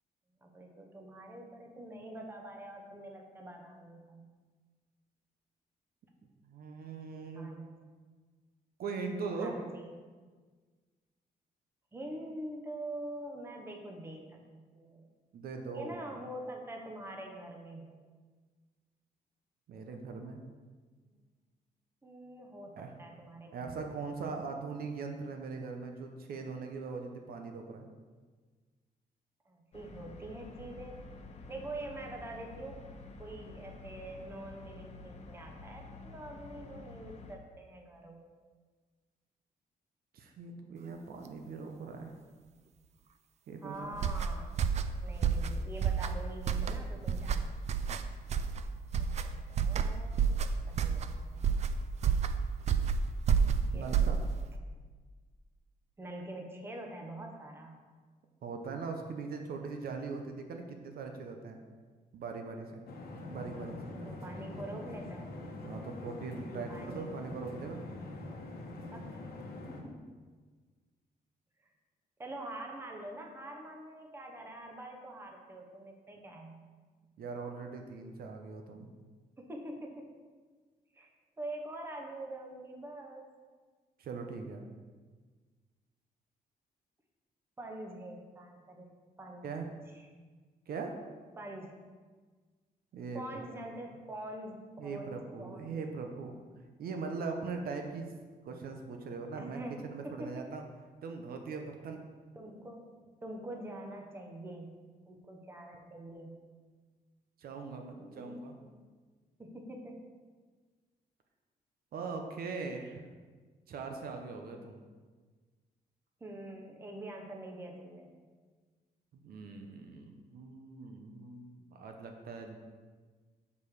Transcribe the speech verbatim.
अब ये तो तुम्हारे ऊपर है, तुम नहीं बता पा रहे हो और तुमने लगता है बादाम नहीं खाया। हम्म, खाना कोई हिंट तो दो। खाना चाहिए। हिंट मैं देखो दे सकती हूँ। दे दो। ये ना हो सकता है तुम्हारे घर में हो। मेरे घर में? हम्म, हो ऐ- सकता है तुम्हारे घर ऐसा में हो। कौन सा आधुनिक यंत्र है मेरे घर में जो छेद होने के बावजूद भी पानी रोक रहा है? ऐसी होती है चीजें। देखो ये मैं बता देती हूँ। कोई ऐसे नॉन लिविंग थिंग्स में आता है, नॉर्मली लोग यूज करते हैं घरों में। छेद भी है, पानी भी रोक रहा है। ये तो सब। हाँ। नहीं, ये बता दूंगी हिंट ना तो तुम जान नल का? जाओगे। नलके में छेद होता है बहुत सारा। होता है ना, उसके नीचे छोटी सी जाली होती है, देखा ना कितने सारे छेद होते हैं, बारी बारी से, बारी बारी से। तो पानी को रोक लेता है। हाँ तो प्रोटीन टाइट करो तो पानी पानी को रोक देगा। चलो हार मान लो ना, हार मानने में क्या जा रहा है, हर बार तो हारते हो तुम, इसमें क्या है। यार ऑलरेडी तीन से आ गए हो तुम। तो एक और आगे हो जाऊंगी बस। चलो ठीक है। स्पंज है इसका आंसर, क्या? स्पंज। क्या? स्पंज। हे स्पॉन्ज प्रभु, जानते हो, स्पॉन्ज हे स्पॉन्ज प्रभु, हे स्पॉन्ज। प्रभु। ये मतलब अपने टाइप की क्वेश्चंस पूछ रहे हो ना, मैं किचन में थोड़ी ना जाता हूँ। तुम धोती हो बर्तन। तुमको तुमको जाना चाहिए, तुमको जाना चाहिए। जाऊंगा मैं, जाऊंगा। ओके। चार से आगे हो गए तुम। हम्म, एक भी आंसर नहीं दिया तुमने। हम्म हम्म, हम्म, आज लगता है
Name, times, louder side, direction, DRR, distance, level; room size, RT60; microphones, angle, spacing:
voice 1, 0.4-4.3 7.3-7.8 9.4-9.9 11.9-14.5 14.7-15.0 15.7-17.9 22.0-24.4 29.5-31.0 31.5-32.9 33.2-38.3 43.6-44.6 45.0-47.5 49.0-50.4 50.7-51.5 53.7-54.0 56.0-57.8 64.0-65.4 66.7-67.1 68.9-69.1 69.7-70.0 72.2-76.6 79.4-80.1 80.9-81.1 81.4-83.2 87.6-88.9 89.2-89.6 89.9-90.0 91.4-91.7 93.1-95.8 99.3-100.4 102.3-102.9 103.2-104.7 105.1-106.4 107.9-108.8 109.4-110.0 116.2-118.1, right 1 dB, 15° right, 1 dB, 0.8 m, -45 dB
voice 2, 6.4-7.5 8.8-9.6 15.3-16.0 19.7-20.4 22.7-22.9 23.5-27.9 40.1-42.2 43.5-44.0 53.7-54.2 58.4-61.6 62.1-62.8 63.3-64.1 65.7-67.9 77.2-78.9 84.0-84.6 89.4-89.7 90.7-90.9 92.9-93.4 94.8-96.4 96.8-98.1 98.4-99.6 99.9-100.6 101.0-102.0 107.4-108.5 111.9-113.0 113.7-114.8 119.1-122.6, right 4 dB, 70° right, 4 dB, 0.8 m, -41 dB
sound 1, 29.7-37.4, left 3 dB, 40° left, 0.7 m, -49 dB
sound 2, 43.9-54.6, right 6 dB, 45° right, 0.4 m, -30 dB
sound 3, 62.9-69.8, left 2 dB, 80° left, 1.1 m, -44 dB
5.4 x 4.8 x 6.4 m, 1.4 s
wide cardioid pair, 165°, 16 cm